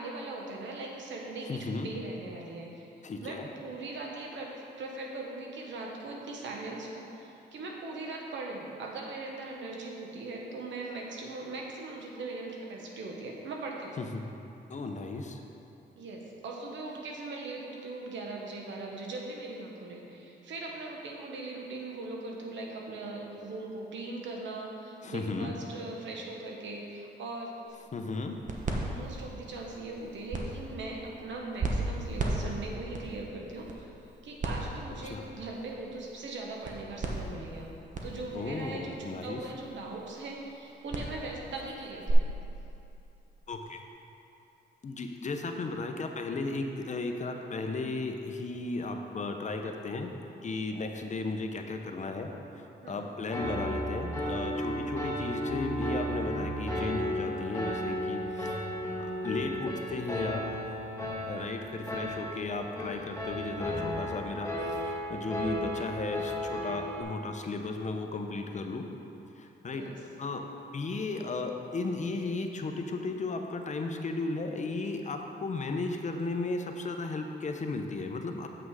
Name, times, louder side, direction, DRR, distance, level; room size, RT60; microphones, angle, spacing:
voice 1, 0.0-2.7 3.2-4.5 4.8-14.0 16.0-27.5 28.8-33.9 34.2-37.7 38.0-42.4 52.8-53.0 61.8-62.0 69.6-70.0, right 2 dB, 85° right, -1 dB, 1.2 m, -40 dB
voice 2, 1.5-1.9 3.0-3.5 14.0-14.2 14.7-15.4 25.0-25.5 27.9-28.3 35.0-35.3 38.3-39.4 43.5-43.8 44.8-50.1 50.4-58.7 59.0-60.7 61.3-68.9 69.4-70.4 70.7-78.5, left 3 dB, 40° left, 4 dB, 0.7 m, -35 dB
sound 1, 27.7-42.1, right 2 dB, 40° right, 1.0 m, -38 dB
Piano, 53.3-67.0, equal, 15° left, 1.4 m, -34 dB
7.7 x 6.0 x 4.8 m, 2.7 s
cardioid pair, 90°, 19 cm